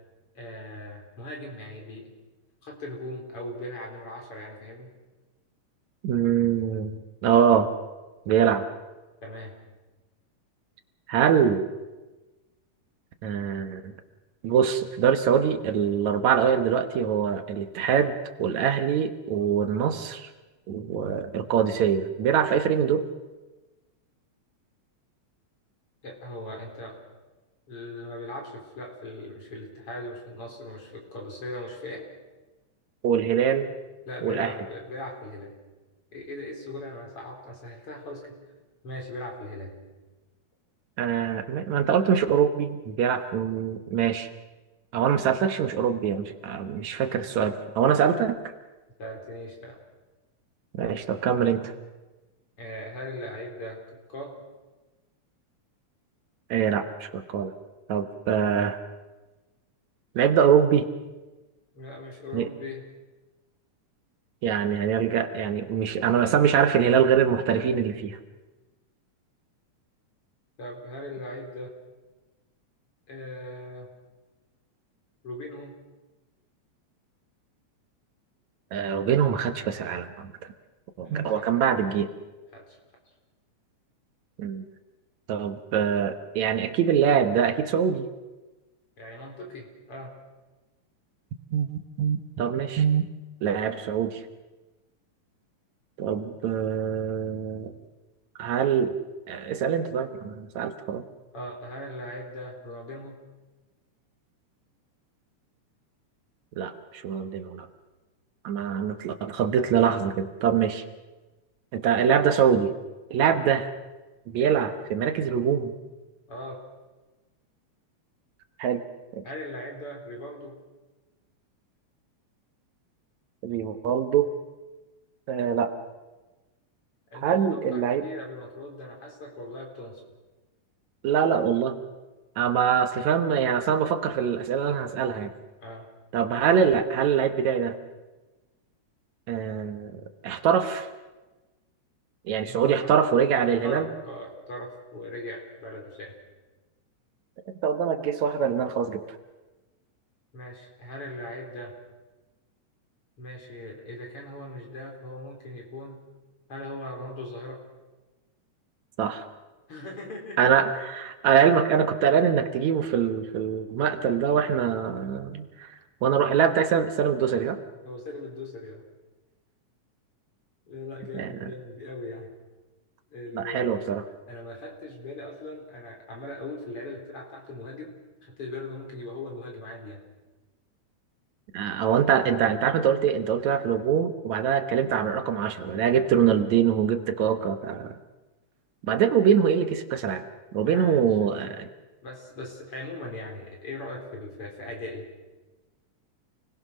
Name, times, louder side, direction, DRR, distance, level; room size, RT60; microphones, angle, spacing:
voice 1, 0.3-2.1 2.6-4.9 9.2-9.5 26.0-27.0 27.7-32.1 34.1-35.5 36.1-38.4 38.8-39.7 49.0-49.8 52.6-53.8 54.1-54.4 61.7-62.9 70.6-71.8 73.1-73.9 75.2-75.7 81.0-81.7 82.5-82.8 89.0-90.1 101.3-103.2 113.2-113.4 116.3-116.6 119.2-120.6 127.1-130.1 135.6-135.9 142.5-142.9 143.4-146.2 150.3-151.8 153.2-156.0 156.5-157.6 159.7-160.4 167.8-168.8 170.7-172.3 173.1-173.8 174.3-177.9 178.2-180.0 190.6-191.5 192.0-195.0, left 1 dB, 50° left, 1 dB, 5.0 m, -39 dB
voice 2, 6.0-7.7 8.3-8.6 11.1-11.7 13.2-13.9 14.4-20.3 20.7-23.0 33.0-33.7 34.2-34.5 41.0-44.3 44.9-48.4 50.8-51.7 56.5-57.5 57.9-58.8 60.2-60.9 62.3-62.5 64.4-68.2 78.7-80.3 81.0-82.1 84.4-84.6 85.3-88.1 91.5-93.1 93.4-94.2 96.0-97.7 98.4-98.9 99.3-101.0 106.6-107.7 108.4-110.8 111.7-112.7 113.1-113.7 114.3-115.7 118.6-118.8 119.2-119.3 123.4-124.3 125.3-125.7 127.2-128.1 131.0-131.8 132.4-135.3 136.1-137.7 139.3-140.9 142.3-143.9 147.6-149.0 159.0-159.3 160.4-165.7 166.0-167.6 171.2-171.3 173.4-174.0 181.5-187.9 188.8-190.2 190.5-191.7, right 8 dB, 75° right, 8 dB, 2.5 m, -24 dB
29.0 x 20.0 x 6.4 m, 1.2 s
omnidirectional pair, 3.4 m